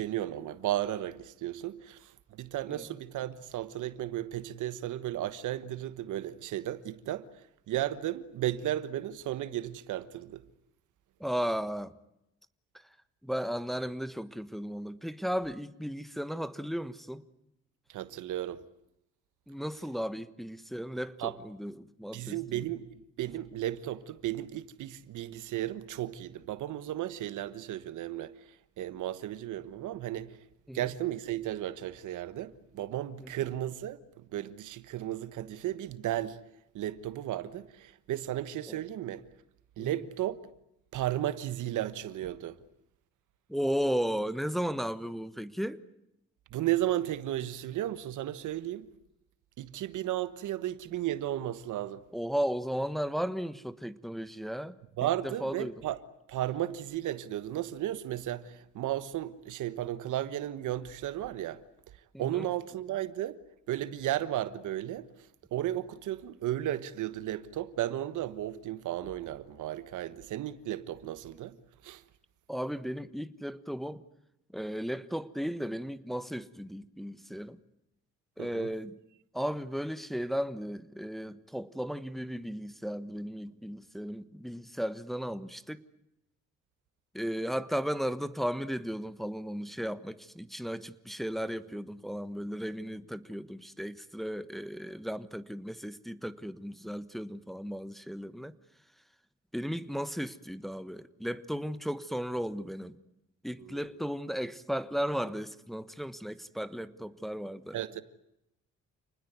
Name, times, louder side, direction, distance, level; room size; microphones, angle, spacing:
voice 1, 0.0-10.4 17.9-18.7 21.2-21.4 22.1-28.3 28.8-30.4 30.7-36.4 36.7-39.3 39.8-40.4 40.9-42.6 46.5-48.9 49.6-52.0 55.0-56.0 56.3-61.6 62.2-63.4 63.7-65.1 65.5-71.6 71.8-72.0 78.4-78.7 103.6-103.8 107.7-108.0, right 13 dB, 80° right, 1.3 m, -34 dB
voice 2, 11.2-11.9 12.7-12.8 13.2-17.2 19.5-22.6 30.7-30.9 33.2-33.3 38.7-38.8 39.8-40.0 43.5-45.8 52.1-54.8 55.2-55.7 62.1-62.5 72.5-74.0 74.5-77.6 78.4-79.0 79.3-85.8 87.1-98.5 99.5-103.0 103.4-107.8, equal, ahead, 1.3 m, -35 dB
28.5 x 20.0 x 9.5 m
cardioid pair, 90°, 30 cm